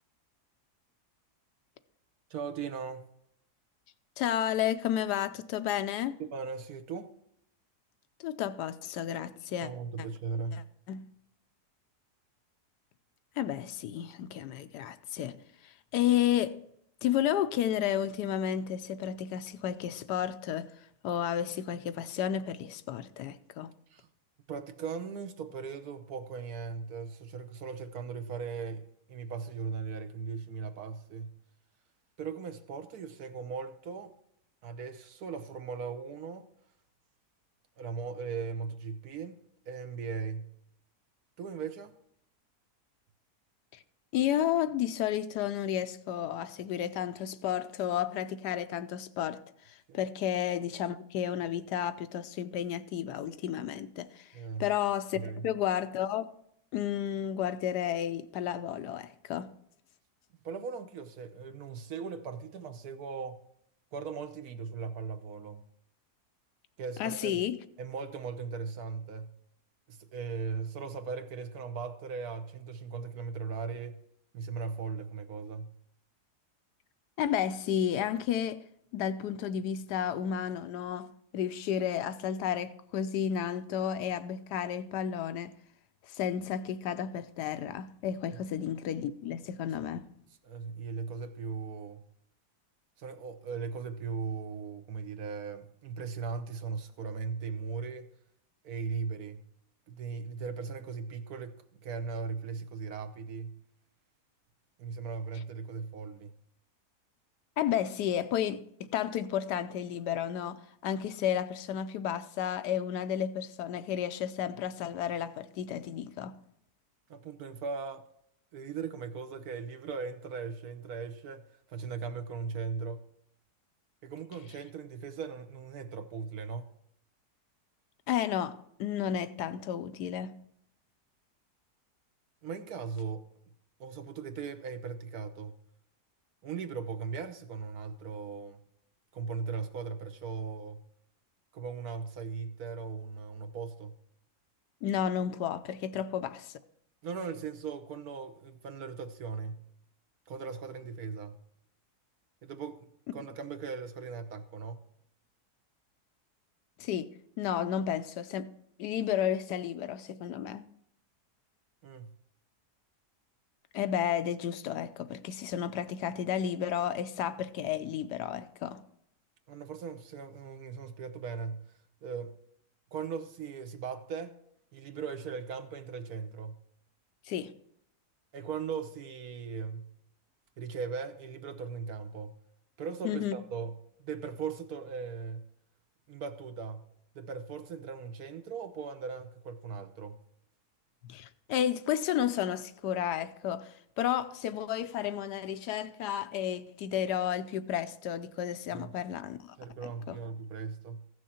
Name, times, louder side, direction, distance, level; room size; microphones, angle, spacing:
voice 1, 2.3-3.1 6.3-7.1 9.6-10.7 23.9-24.1 24.5-31.3 32.2-34.1 34.6-36.5 37.8-39.4 39.7-40.5 41.4-41.9 49.9-50.0 54.3-54.7 55.1-55.5 60.4-63.4 63.9-65.6 66.8-67.4 67.8-69.3 69.9-74.0 74.3-75.7 88.3-88.4 89.8-89.9 90.4-92.0 93.0-98.1 98.6-99.4 99.9-103.6 104.8-106.3 117.1-118.0 118.5-121.4 121.7-123.0 124.0-126.7 132.4-133.3 133.8-135.6 136.4-138.6 139.1-140.8 141.5-144.0 147.0-149.6 150.3-151.4 152.4-154.8 161.8-162.1 169.5-171.7 172.0-172.4 172.9-174.4 174.7-176.6 178.3-179.9 180.6-182.4 182.8-185.5 186.1-186.8 187.1-190.2 198.7-198.9 199.6-201.1, right 5 dB, 70° right, 1.3 m, -38 dB
voice 2, 4.2-6.2 8.2-9.7 10.9-11.0 13.4-15.4 15.6-16.6 17.0-20.7 21.0-23.7 43.7-43.8 44.1-49.4 49.7-54.3 54.6-56.3 56.7-59.5 67.0-67.6 77.2-78.6 78.9-85.5 86.1-90.1 107.6-108.6 108.9-116.4 128.1-130.4 144.8-146.6 156.8-157.1 157.4-158.5 158.8-160.7 163.7-168.8 177.3-177.5 183.0-183.4 191.0-199.6 200.1-200.2, left 10 dB, 90° left, 1.2 m, -32 dB
15.0 x 6.4 x 4.3 m
omnidirectional pair, 1.7 m